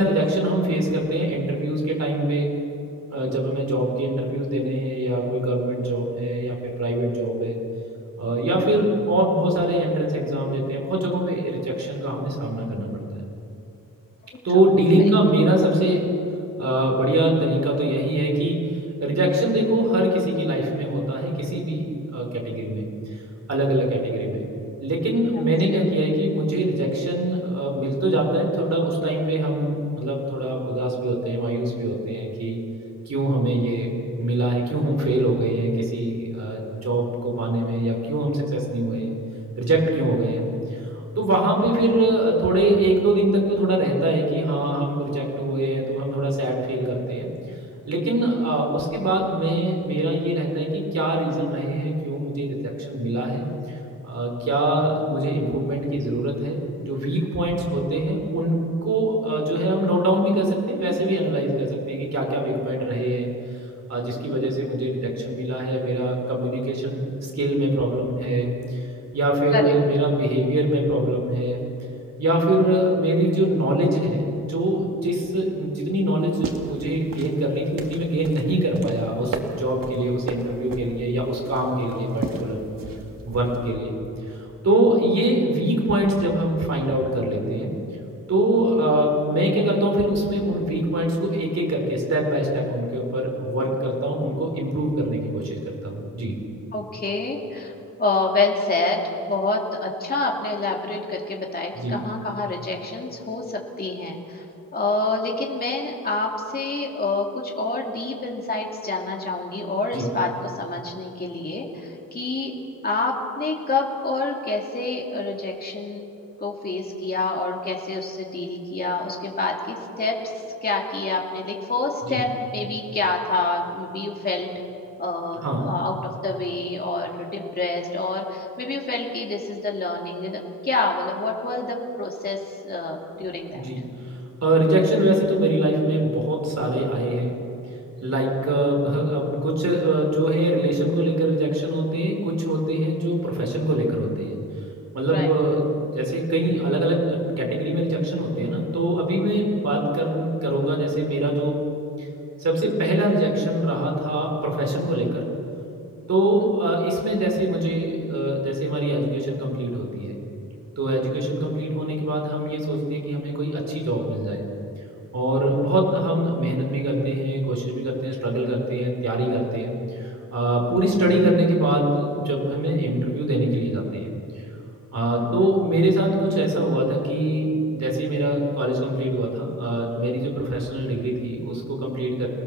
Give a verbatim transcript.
Rejection हम face करते हैं इंटरव्यूज़ के टाइम पे अ, जब हमें जॉब के इंटरव्यूज़ देने हैं या कोई गवर्नमेंट जॉब है या फिर प्राइवेट जॉब है अ, या फिर और बहुत सारे एंट्रेंस एग्ज़ाम देते हैं बहुत जगहों पे रिजेक्शन का हमें सामना करना पड़ता है। तो डीलिंग का बिल्कुल। मेरा सबसे अ, बढ़िया तरीका तो यही है कि रिजेक्शन देखो हर किसी की लाइफ में होता है किसी भी कैटेगरी में अलग अलग कैटेगरी में। लेकिन मैंने क्या किया है कि मुझे रिजेक्शन मिल तो जाता है थोड़ा उस टाइम पे हम मतलब थोड़ा उदास भी होते हैं मायूस भी होते हैं कि क्यों हमें ये मिला है क्यों हम फेल हो गए हैं किसी जॉब को पाने में या क्यों हम सक्सेस नहीं हुए रिजेक्ट क्यों हो गए हैं। तो वहाँ पे फिर थोड़े एक दो दिन तक तो थोड़ा रहता है कि हाँ, हम रिजेक्ट हुए हैं तो हम थोड़ा सैड फ़ील करते हैं। लेकिन अ, उसके बाद मैं मेरा ये रहता है कि क्या रीज़न रहे हैं, क्यों मुझे रिजेक्शन मिला है? अ, क्या मुझे इम्प्रूवमेंट की ज़रूरत है? जो वीक पॉइंट्स होते हैं उनको अ, जो है हम नोट डाउन भी कर सकते हैं, वैसे भी एनालाइज़ कर सकते हैं कि क्या-क्या वीक पॉइंट रहे हैं अ, जिसकी वजह से मुझे रिजेक्शन मिला है। मेरा कम्युनिकेशन स्किल में प्रॉब्लम है या फिर करेक्ट। मेरा बिहेवियर में प्रॉब्लम है या फिर मेरी जो नॉलेज है, जो जिस जितनी नॉलेज मुझे गेन करनी थी उतनी मैं गेन नहीं कर पाया उस जॉब के लिए, उस इंटरव्यू के लिए या उस काम के लिए पर्टिकुलर वर्क के लिए। तो ये वीक पॉइंट्स जब हम फाइंड आउट कर लेते हैं तो अ, मैं क्या करता हूँ फिर उसमें उन वीक पॉइंट्स को एक-एक करके स्टेप बाय स्टेप उनके ऊपर वर्क करता हूँ, उनको इम्प्रूव करने की कोशिश करता हूँ। जी। ओके। Well said. बहुत अच्छा आपने इलैबोरेट करके बताया कि जी। कहाँ कहाँ रिजेक्शंस हो सकती हैं। अ, लेकिन मैं आपसे अ, कुछ और डीप इंसाइट्स जानना चाहूंगी और इस जी। बात को समझने के लिए कि आपने कब और कैसे रिजेक्शन को फेस किया और कैसे उससे डील किया, उसके बाद के स्टेप्स क्या किए आपने, like first ji. Step may be क्या था, मे बी यू फेल्ट हाँ। आउट ऑफ द वे और डिप्रेस्ड, और maybe you felt कि this is the learning, मतलब क्या, मतलब what was the process uh, during ji. that? A, rejection वैसे तो मेरी लाइफ में बहुत सारे आए हैं। लाइक अ, अब कुछ अ, जो है रिलेशन को लेकर रिजेक्शन होते हैं, कुछ होते हैं जो प्रोफ़ेशन को लेकर होते हैं। मतलब Right. अ, जैसे कई अलग-अलग अ, कैटेगरी में रिजेक्शन होते हैं ना, तो अभी मैं बात कर करूँगा जैसे मेरा जो सबसे पहला रिजेक्शन रहा था प्रोफ़ेशन को लेकर। तो अ, इसमें जैसे मुझे अ, जैसे हमारी एजुकेशन कंप्लीट होती है, तो एजुकेशन कंप्लीट होने के बाद हम ये सोचते हैं कि हमें कोई अच्छी जॉब मिल जाए और बहुत हम मेहनत भी करते हैं, कोशिश भी करते हैं, स्ट्रगल करते हैं, तैयारी करते हैं। अ, पूरी स्टडी करने के बाद जब हमें इंटरव्यू देने के लिए जाते हैं अ, तो मेरे साथ कुछ ऐसा हुआ था कि जैसे ही मेरा कॉलेज कंप्लीट हुआ था अ, मेरी जो प्रोफ़ेशनल डिग्री थी, उसको कंप्लीट कर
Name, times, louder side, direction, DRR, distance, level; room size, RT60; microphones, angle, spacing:
voice 1, 0.0-2.5 3.1-7.6 8.2-13.0 14.4-16.1 16.6-18.7 19.0-22.9 23.5-24.4 24.8-32.6 33.1-33.9 34.2-39.1 39.6-40.4 40.7-47.3 47.9-53.8 54.0-63.3 63.9-68.8 69.1-71.6 72.2-74.2 74.5-82.6 83.3-84.0 84.3-87.7 88.3-96.3 101.7-102.0 109.9-110.1 122.0-122.2 125.4-125.7 133.5-137.3 138.0-144.4 144.9-151.6 152.0-152.1 152.4-155.2 156.1-160.1 160.8-164.4 165.1-174.4 174.9-182.3, right 1 dB, 50° right, 1 dB, 5.2 m, -23 dB
sound 1, 76.2-83.7, right 3 dB, 70° right, 2.5 m, -35 dB
voice 2, 96.7-97.7 98.0-104.4 104.7-112.5 112.8-116.1 116.4-120.3 120.6-124.5 125.0-125.9 126.2-133.6 145.1-145.4 156.3-156.5 170.8-170.9 175.2-175.3, left 3 dB, 25° left, 0 dB, 2.6 m, -27 dB
29.0 x 19.5 x 7.1 m, 2.7 s
wide cardioid pair, 160°, 35 cm